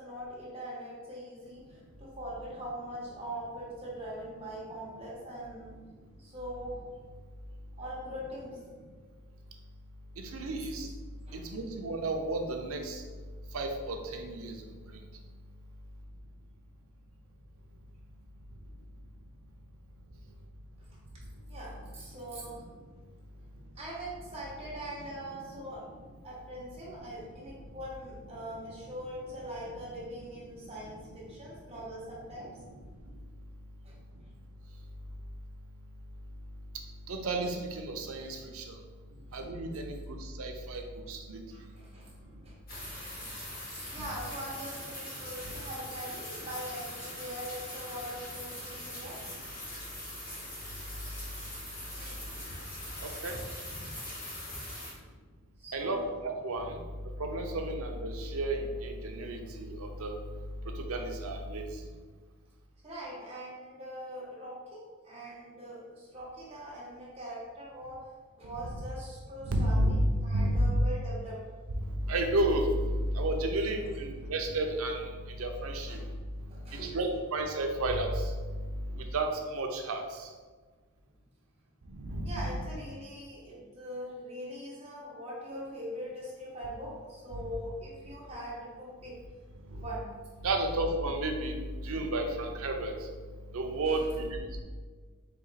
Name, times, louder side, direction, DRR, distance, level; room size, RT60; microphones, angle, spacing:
voice 1, 0.0-5.7 6.2-6.8 7.8-8.6 11.3-11.4 21.5-22.7 23.3-23.4 23.8-25.9 26.2-32.5 33.8-33.9 39.1-39.2 41.5-42.1 42.4-42.6 42.9-43.1 43.6-49.2 51.8-52.4 55.6-56.1 62.8-68.1 68.4-71.5 75.9-76.0 76.5-77.0 82.2-89.2 89.7-90.1 93.9-94.0, equal, 30° right, -6 dB, 1.2 m, -42 dB
voice 2, 10.2-10.9 11.3-13.0 13.5-14.5 25.0-25.3 27.2-27.3 29.6-29.8 37.1-38.8 39.3-41.6 44.0-44.1 53.0-53.4 55.7-56.8 57.2-60.2 60.6-61.7 68.7-68.8 69.4-69.9 70.3-70.7 71.7-76.2 76.7-80.3 81.9-82.6 87.3-87.4 89.7-89.8 90.4-91.6 91.8-93.1 93.5-94.6, right 1 dB, 85° right, 3 dB, 0.6 m, -32 dB
sound 1, 42.7-54.9, left 1 dB, 45° left, 1.4 m, -42 dB
4.2 x 2.8 x 4.0 m, 1.5 s
head